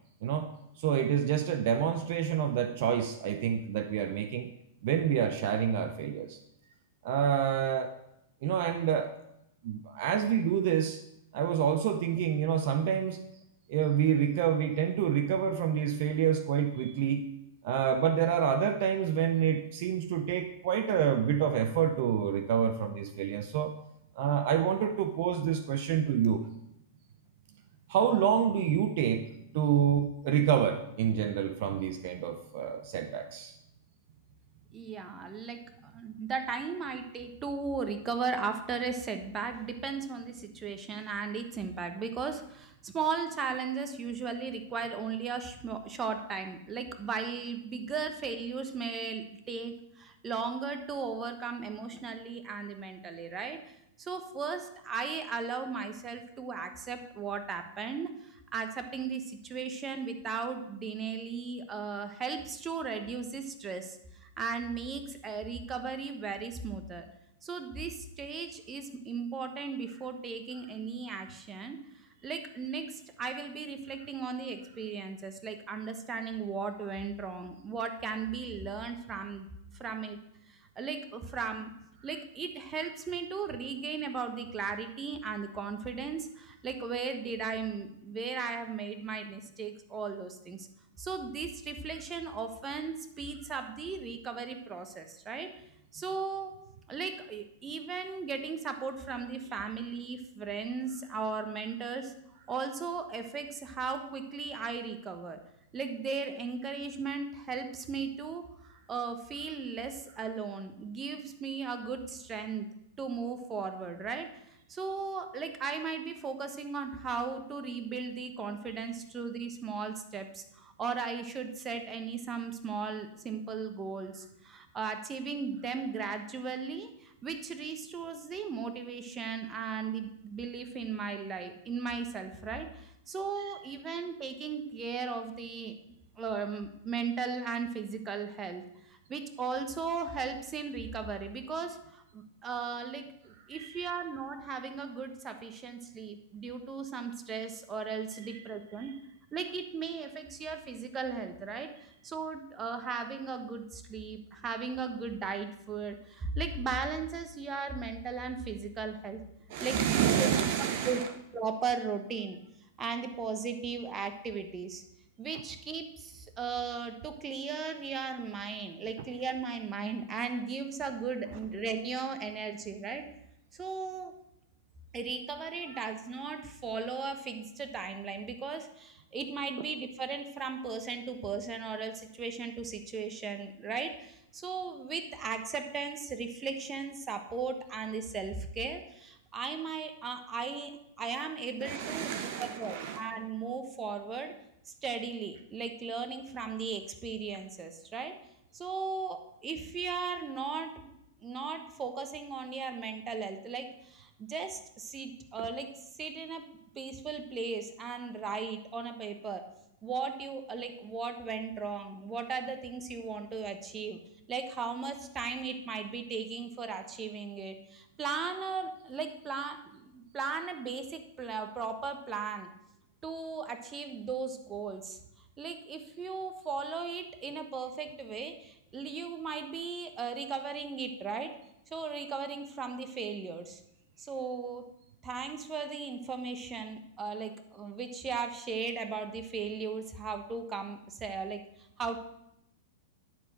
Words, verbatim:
you know. So it is just a demonstration of that choice, I think, that we are making when we are sharing our failures. Uh, you know and uh, as we do this, I was also thinking, you know sometimes, uh, we recover we tend to recover from these failures quite quickly, uh, but there are other times when it seems to take quite a bit of effort to recover from these failures. So uh, I wanted to pose this question to you: how long do you take to recover in general from these kind of uh, setbacks? Yeah, like uh, the time I take to recover after a setback depends on the situation and its impact, because small challenges usually require only a shmo- short time. Like while bigger failures may take longer to overcome emotionally and mentally, right? So, first, I allow myself to accept what happened. Accepting the situation without denial uh, helps to reduce the stress and makes a recovery very smoother. So this stage is important before taking any action. Like next, I will be reflecting on the experiences, like understanding what went wrong, what can be learned from from it, like from like it helps me to regain about the clarity and the confidence, like where did I where I have made my mistakes, all those things. So this reflection often speeds up the recovery process, right? So like e- even getting support from the family, friends or mentors also affects how quickly I recover. Like their encouragement helps me to uh, feel less alone, gives me a good strength to move forward, right? So like I might be focusing on how to rebuild the confidence through the small steps, or I should set any some small simple goals, uh, achieving them gradually, which restores the motivation and the belief in my life, in myself, right? So even taking care of the um, mental and physical health, which also helps in recovery, because uh, like if you are not having a good sufficient sleep due to some stress or else depression, like it may affects your physical health, right? So uh, having a good sleep, having a good diet food, like balances your mental and physical health, like maintaining a good proper routine and the positive activities, which keeps uh, to clear your mind, like clear my mind and gives a good renew energy, right? So recovery does not follow a fixed timeline, because it might be different from person to person or else situation to situation, right? So with acceptance, reflection, support and the self care, i might uh, i i am able to recover and move forward steadily, like learning from the experiences, right? So if you are not not focusing on your mental health, like just sit uh, like sit in a peaceful place and write on a paper what you uh, like what went wrong, what are the things you want to achieve, like how much time it might be taking for achieving it. Plan a like plan plan a basic pl- proper plan to achieve those goals. Like if you follow it in a perfect way, you might be uh, recovering it, right? So recovering from the failures. So thanks for the information, uh, like uh, which you have shared about the failures, how to come say, like how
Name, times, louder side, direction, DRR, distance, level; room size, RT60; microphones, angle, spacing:
voice 1, 0.8-4.5 4.8-6.4 7.0-7.9 8.4-9.1 9.6-11.0 11.3-13.2 13.7-17.3 17.6-23.8 24.2-26.5 27.9-29.3 29.5-33.6 133.4-133.5 143.5-143.8 159.5-161.1 191.6-193.0, right 9 dB, 60° right, 10 dB, 0.6 m, -28 dB
voice 2, 34.7-67.1 67.4-71.8 72.2-79.5 79.8-80.2 80.5-81.7 82.0-90.7 91.0-95.5 95.9-96.5 96.9-102.1 102.5-105.4 105.7-108.5 108.9-112.7 113.0-135.7 136.2-148.9 149.3-159.2 159.6-160.3 160.8-161.0 161.3-162.4 162.8-164.8 165.2-173.0 173.6-174.1 174.9-194.3 194.7-198.2 198.5-205.7 206.0-206.5 206.7-209.5 209.8-214.0 214.3-222.5 223.0-225.0 225.4-231.3 231.7-233.6 234.0-234.7 235.0-241.4 241.8-242.0, right 5 dB, 25° right, 7 dB, 1.2 m, -37 dB
11.0 x 4.4 x 6.4 m, 0.79 s
hypercardioid pair, 110°, 0 cm